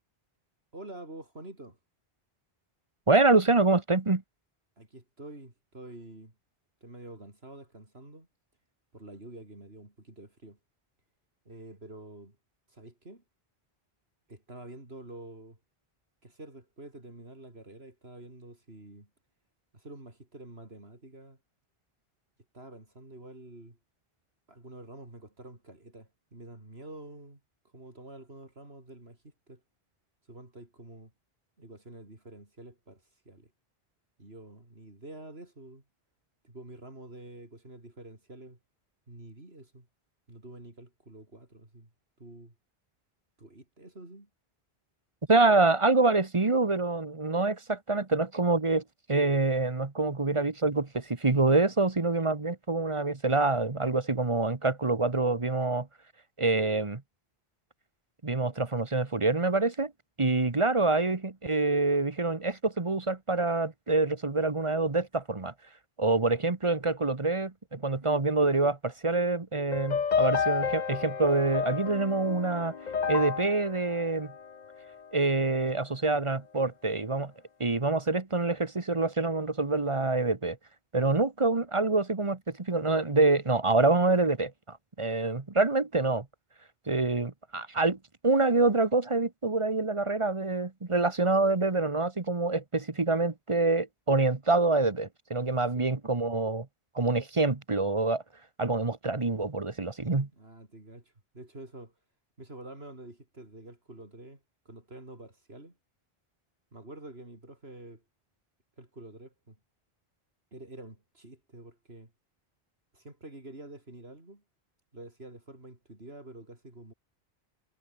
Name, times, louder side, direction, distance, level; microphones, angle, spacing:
voice 1, 0.7-1.8 4.8-6.3 6.8-8.3 8.9-10.6 11.5-12.4 12.7-13.2 14.3-15.6 16.2-19.1 19.7-21.4 22.5-23.8 24.5-27.4 27.7-29.6 30.3-31.1 31.6-33.5 34.2-35.8 36.4-38.6 39.1-39.9 40.3-41.9 42.2-42.5 43.4-44.3 95.4-95.7 100.4-101.9 102.4-104.4 104.7-105.8 106.7-108.0 108.8-109.6 110.5-112.1 112.9-114.4 114.9-116.9, right 2 dB, 75° right, 5.5 m, -48 dB
voice 2, 3.1-4.2 45.3-48.8 49.1-55.9 56.4-57.0 58.2-59.9 60.2-65.5 66.0-72.7 73.1-74.3 75.1-77.3 77.6-80.6 80.9-86.3 86.9-88.0 88.2-96.7 96.9-98.2 98.6-100.3, right 3 dB, 30° right, 1.3 m, -26 dB
sound 1, 69.7-75.0, left 6 dB, 45° left, 1.0 m, -31 dB
omnidirectional pair, 1.1 m